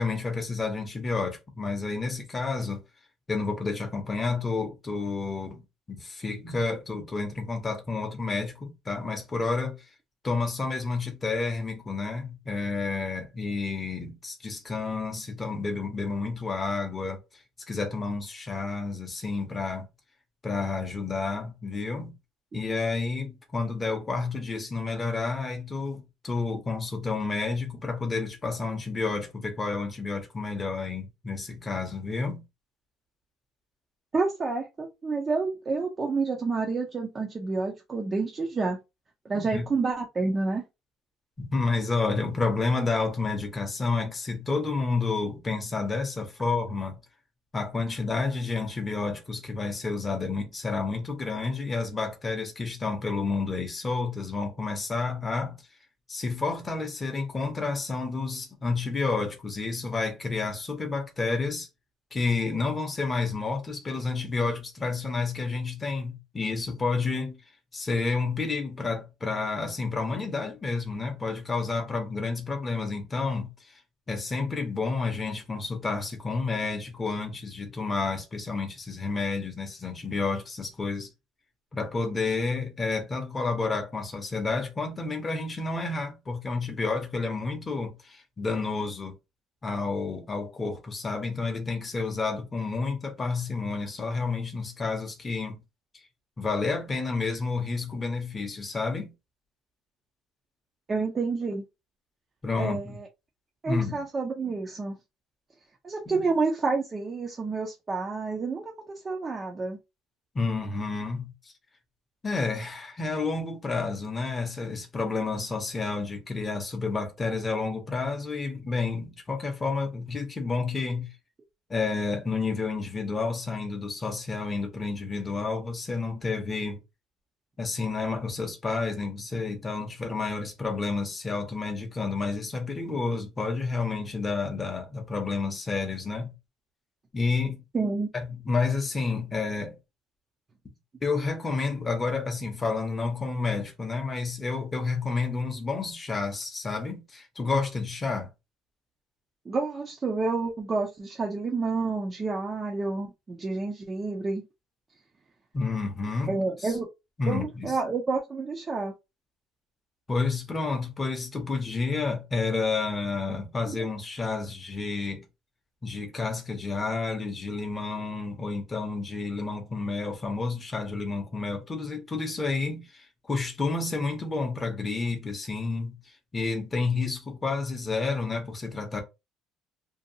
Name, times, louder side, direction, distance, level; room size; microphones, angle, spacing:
voice 1, 0.0-2.8 3.3-5.6 5.9-9.8 10.2-17.2 17.7-19.9 20.4-22.1 22.5-32.4 39.3-39.7 41.4-47.0 47.5-55.6 56.1-61.7 62.1-67.4 67.7-73.8 74.1-81.1 81.7-89.2 89.6-95.6 96.4-99.1 102.4-103.0 103.7-104.0 106.1-106.3 110.3-111.3 112.2-121.1 121.7-126.8 127.6-136.3 137.1-137.6 138.1-139.8 141.0-148.3 155.5-156.7 157.2-157.7 160.1-165.2 165.8-176.0 176.3-179.0, left 4 dB, 20° left, 0.7 m, -30 dB
voice 2, 34.1-38.8 39.3-40.6 100.9-101.6 102.6-103.1 103.6-105.0 105.8-109.8 137.7-138.1 149.5-154.4 156.3-156.9 157.3-158.9, right 3 dB, 25° right, 0.4 m, -29 dB
2.6 x 2.2 x 2.6 m
cardioid pair, 150°, 0 cm